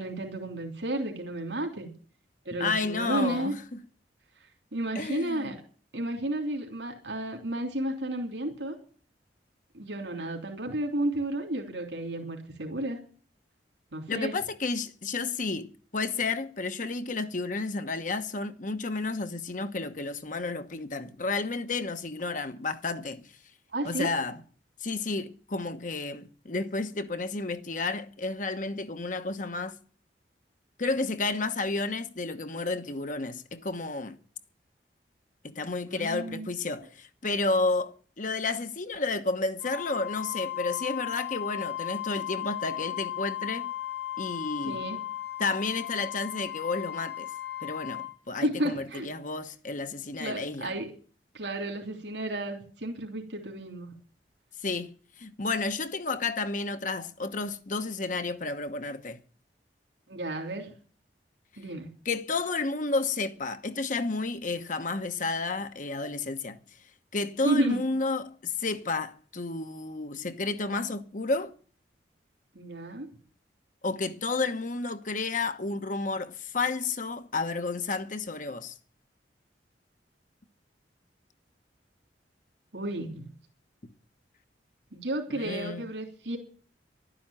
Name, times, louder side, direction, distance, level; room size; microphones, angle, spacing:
voice 1, 0.0-1.9 2.4-3.5 4.7-5.6 5.9-8.8 9.7-13.0 13.9-14.4 23.7-24.1 35.9-36.5 44.6-45.0 48.4-49.1 50.2-50.9 51.3-53.9 60.1-60.7 61.6-61.9 67.4-67.8 72.5-73.1 82.7-83.3 84.9-86.4, right 1 dB, 75° right, 3.3 m, -32 dB
voice 2, 2.6-3.8 4.9-5.5 14.1-23.3 23.8-24.4 24.8-29.7 30.8-34.2 35.4-43.7 44.2-44.8 45.4-47.3 47.6-50.7 54.6-59.2 62.0-66.6 67.1-71.5 73.8-78.8 85.3-85.8, left 3 dB, 50° left, 1.1 m, -31 dB
Wind instrument woodwind instrument, 39.6-48.2, left 13 dB, 65° left, 2.0 m, -36 dB
12.0 x 10.5 x 9.0 m
head